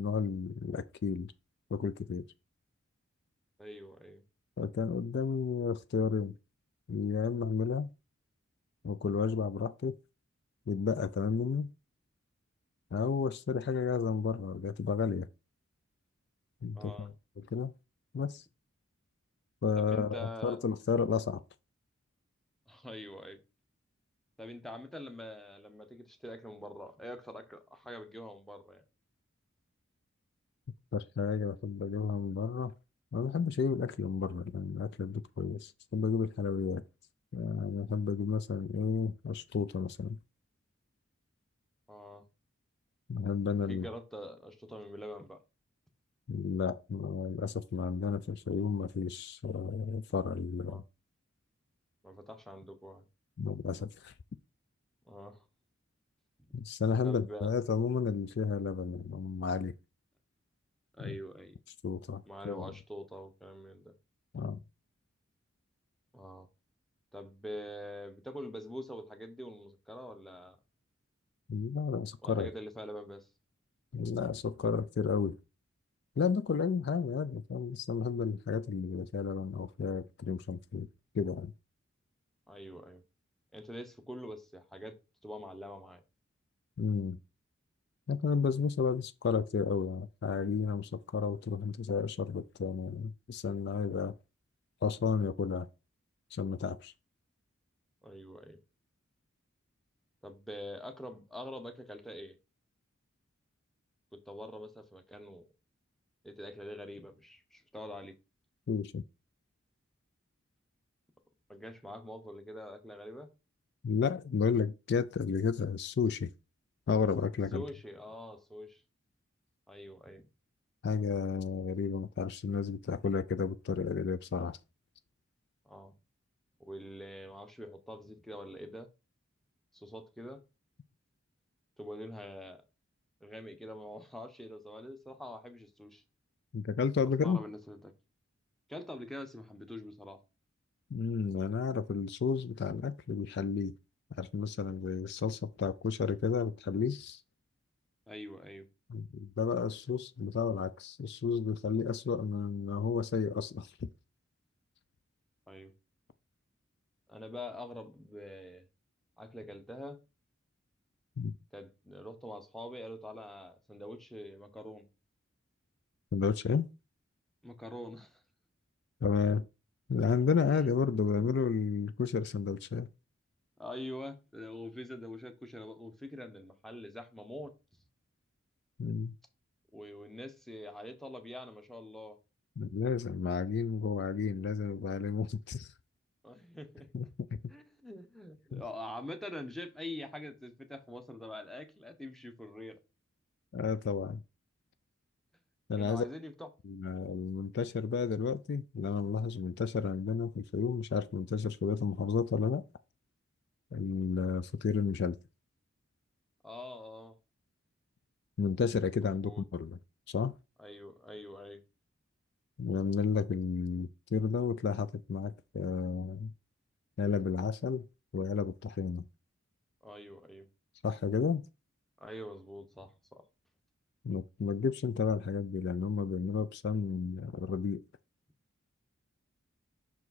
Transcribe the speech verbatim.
اللي هو الأكيل، باكل كتير. ايوه ايوه. فكان قدامي اختيارين، يا إما أعملها وآكل وأشبع براحتي يتبقى كمان مني، أو أشتري حاجة جاهزة من بره دي هتبقى غالية. أنت اه. فاهم كده؟ بس طب انت فاخترت الاختيار الأصعب. ايوه ايوه. طب انت عامة لما لما تيجي تشتري اكل من بره، ايه اكتر اكل حاجة بتجيبها من بره يعني؟ أكتر حاجة بحب أجيبها من بره، ما بحبش أجيب الأكل من بره لأن أكل البيت كويس، بس بحب أجيب الحلويات. يعني بحب أجيب مثلا إيه أشطوطة مثلا. اه. بحب أنا اكيد ال... جربت اشطوطة من بلبن بقى. لا ما- للأسف ما عندنا في الفيوم ما فيش آه، فرع لل- ما فتحش عندكم يعني. للأسف. اه. بس أنا أحب طب. الحلويات عموما اللي فيها لبن، يعني أم علي، ايوه ايوه. أشطوطة معلي كده. واشطوطة وكلام من ده. آه. اه. طب آه، بتاكل البسبوسة والحاجات دي والمسكرة ولا لا لا ولا الحاجات سكرها. اللي فيها لبن بس؟ لا سكرها كتير أوي. لا باكل أي حاجة يعني فاهم، بس أنا بحب الحاجات اللي بيبقى فيها لبن أو فيها كريم شانتيه كده يعني. ايوه ايوه. يعني انت دايس في كله بس حاجات تبقى معلمة معاك. مم. لكن البسبوسة بقى دي سكرها كتير أوي يعني، عجينة مسكرة وتروح أنت سايق شربت يعني، بس أنا عايز حصان ياكلها عشان ما تعبش. ايوه ايوه. طب آه، اقرب اغرب اكله اكلتها ايه؟ كنت بره مثلا في مكان ولقيت الاكله دي غريبه، مش مش متعود عليه. سوشي. ما جاش معاك موقف قبل كده اكله غريبه؟ لا بقول لك جت قبل كده السوشي، أغرب أكلة أكلتها. سوشي، اه سوشي. ايوه ايوه. حاجة غريبة ما تعرفش الناس بتاكلها كده بالطريقة دي ليه بصراحة. اه. واللي ما اعرفش بيحطها في زيت كده ولا ايه ده، صوصات كده تبقى لونها غامق كده، ما اعرفش ايه ده بصراحه. الصراحه ما بحبش السوشي. أنت أكلته قبل كده؟ بستغرب الناس اللي بتاكل. اكلت قبل كده بس ما حبيتوش بصراحه. امم أنا أعرف الصوص بتاع الأكل بيحليه، عارف مثلا زي الصلصة بتاع الكشري كده بتحليه. ايوه ايوه. ده بقى الصوص بتاعه العكس، الصوص بيخليه أسوأ من إن هو سيء أصلا. ايوه. انا بقى اغرب آه، اكله اكلتها كانت، رحت مع اصحابي قالوا تعالى سندوتش مكرونه. سندوتش إيه؟ مكرونه. تمام. عندنا عادي برضه بيعملوا الكشري سندوتشات. ايوه، وفي سندوتشات كشري بقى. والفكره ان المحل زحمه موت، مم. و- والناس عليه طلب يعني ما شاء الله. لازم مع عجين جوه عجين لازم يبقى عليه موت. عامة أنا شايف أي حاجة تتفتح في مصر تبع الأكل هتمشي في الريرة. اه طبعا. انا كانوا عايز أقول عايزين يفتحوا. المنتشر بقى دلوقتي اللي انا ملاحظ منتشر عندنا في الفيوم، مش عارف منتشر في بقية المحافظات ولا لا، الفطير المشلتت. آه آه. منتشر اكيد عندكم موجود. برضه صح؟ أيوه أيوه أيوه. يعمل لك الفطير ده وتلاقي حاطط معاك آه، علب العسل وعلب الطحينة. أيوه أيوه. صح كده؟ أيوه مظبوط، صح صح. ما ما تجيبش انت بقى الحاجات دي لان هم بيعملوها بسمن رديء.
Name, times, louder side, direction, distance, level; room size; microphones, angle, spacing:
voice 1, 0.0-1.3 1.7-2.3 4.6-6.4 6.9-7.9 8.8-9.9 10.7-11.7 12.9-15.3 16.6-17.1 17.5-17.7 18.1-18.5 19.6-21.4 30.9-32.7 33.1-36.8 37.3-40.2 43.1-43.9 46.3-50.8 53.4-54.1 56.5-59.7 61.0-61.2 61.8-62.7 64.3-64.6 71.5-72.5 73.9-75.4 76.2-80.9 81.1-81.5 86.8-87.2 88.1-94.2 94.8-95.7 96.3-96.9 108.7-109.0 113.8-116.3 116.9-117.6 120.8-124.6 136.5-137.4 140.9-143.7 144.2-147.2 148.9-153.7 161.2-161.3 166.1-166.7 169.0-169.5 169.9-172.9 178.8-179.1 182.6-185.7 186.9-187.4 188.5-188.6 193.5-194.2 195.7-196.0 196.7-202.6 203.7-205.2 208.4-209.8 210.1-210.3 212.6-216.3 217.0-217.8 218.1-219.0 220.8-221.4 224.0-227.8, left 6 dB, 55° left, 0.3 m, -32 dB
voice 2, 3.6-4.2 16.7-17.1 19.8-20.6 22.7-23.4 24.4-28.8 41.9-42.2 43.7-45.4 50.7-50.8 52.0-53.0 55.1-55.4 57.0-57.5 61.0-61.6 62.3-63.9 66.1-66.5 67.1-70.6 72.2-73.3 82.5-83.0 83.5-86.0 98.0-98.6 100.2-102.4 104.1-105.5 106.2-108.1 111.5-113.3 117.5-118.8 119.7-120.3 125.7-125.9 126.6-128.9 129.7-130.4 131.8-132.6 133.2-136.0 137.2-137.9 138.7-140.2 148.1-148.7 155.5-155.7 157.1-158.7 159.2-160.0 161.5-164.9 167.4-168.2 170.6-170.8 171.1-171.3 173.6-177.5 179.7-182.2 186.2-186.9 187.5-192.8 195.8-196.5 206.4-207.2 209.0-209.4 210.6-211.6 219.8-220.5 222.0-223.3, left 1 dB, ahead, 0.7 m, -45 dB
5.8 x 4.8 x 4.0 m
head